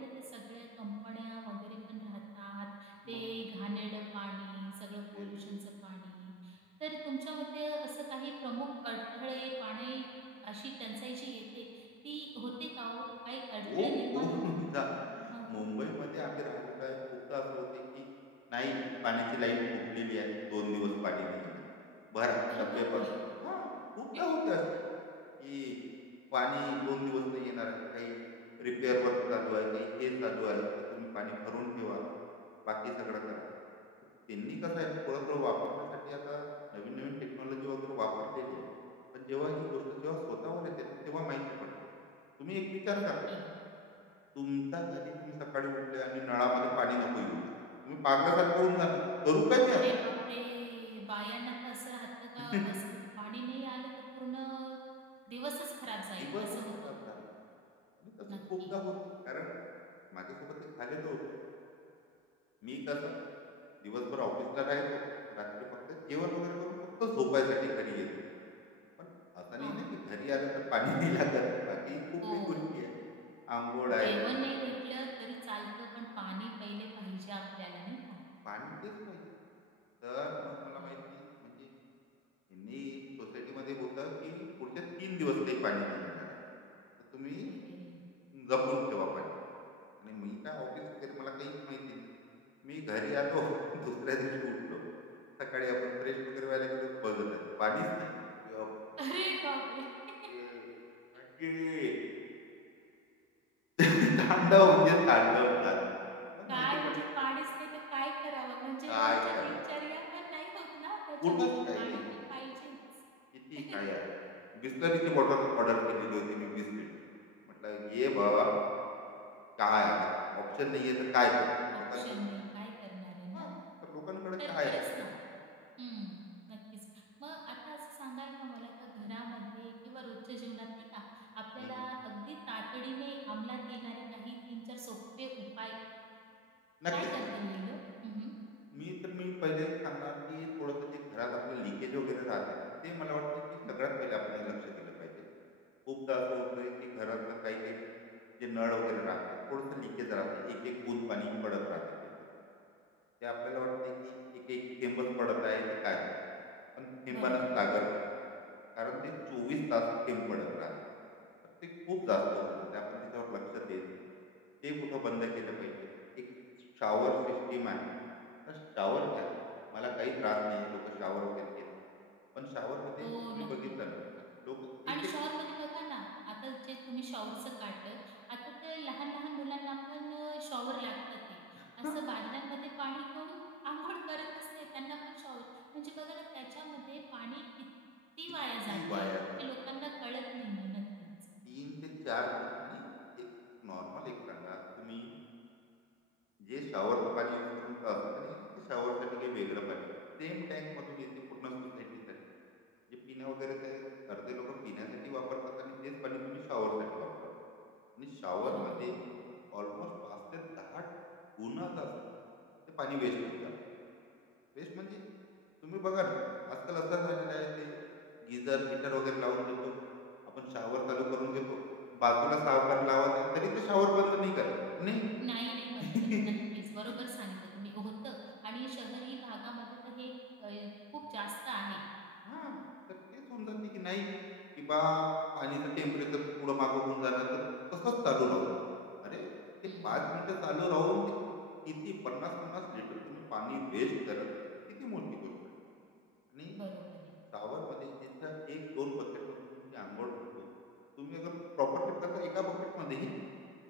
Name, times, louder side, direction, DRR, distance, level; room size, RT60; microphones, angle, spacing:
voice 1, 0.1-10.1 10.4-14.4 15.3-15.6 22.5-23.1 24.1-24.2 42.9-43.5 49.7-54.8 55.3-56.7 58.2-58.7 69.6-69.9 72.2-72.8 74.0-78.2 80.4-80.5 80.8-81.0 87.4-88.0 99.0-99.9 106.5-111.5 111.8-112.8 113.6-113.8 121.7-123.5 124.4-125.1 125.8-126.2 126.5-126.6 126.9-135.8 136.9-138.3 143.6-143.7 157.1-157.4 173.0-173.8 174.9-187.4 188.2-189.1 189.4-191.1 208.4-208.9 225.2-226.0 226.2-230.1 230.4-231.8 239.6-240.0 246.5-247.2, right 3 dB, 30° right, 0 dB, 1.1 m, -42 dB
voice 2, 13.6-17.0 17.3-18.1 18.5-21.6 22.1-23.0 23.4-24.8 25.4-25.8 26.3-28.3 28.6-32.0 32.7-33.4 34.3-36.5 36.7-38.6 39.1-41.7 42.4-43.3 44.3-47.4 47.8-49.8 52.5-52.6 56.2-56.4 56.8-57.2 58.0-58.1 58.5-58.9 59.3-59.6 60.1-60.3 60.8-61.4 62.6-63.1 63.8-65.0 65.4-65.5 65.9-68.1 69.0-69.1 69.3-72.9 73.5-74.3 76.1-76.2 78.4-79.2 80.0-81.7 82.5-86.3 87.1-87.5 88.3-89.3 90.0-90.7 91.0-92.1 92.6-94.8 95.4-98.1 98.4-98.7 100.3-100.7 101.1-101.9 103.8-105.9 106.3-107.0 108.9-109.6 111.2-112.1 113.5-114.0 114.5-116.9 117.6-118.6 119.6-120.1 120.3-122.0 123.3-123.5 123.8-124.7 131.6-131.7 136.8-136.9 138.7-143.2 143.7-145.2 145.9-147.7 148.4-151.8 153.2-154.2 154.5-156.1 156.8-158.0 158.8-160.7 161.9-163.8 164.6-165.7 166.8-167.8 168.5-169.3 169.7-171.5 172.4-173.9 174.4-174.5 181.8-182.0 188.7-189.4 191.5-192.9 193.6-195.1 196.4-199.9 200.2-201.1 201.4-201.9 203.1-207.1 208.0-209.0 209.5-210.8 211.4-211.9 212.8-213.1 213.4-213.5 214.5-215.0 215.6-216.1 216.5-217.8 218.2-219.7 220.4-221.6 221.9-225.1 225.9-226.2 232.2-232.6 233.1-234.1 234.6-235.1 235.3-237.4 237.7-238.5 239.0-239.3 239.8-241.0 241.7-244.3 244.8-245.3 246.3-246.6 247.3-250.2 251.0-253.1, left 3 dB, 65° left, 1 dB, 1.2 m, -34 dB
8.2 x 4.2 x 5.0 m, 2.6 s
cardioid pair, 135°, 20 cm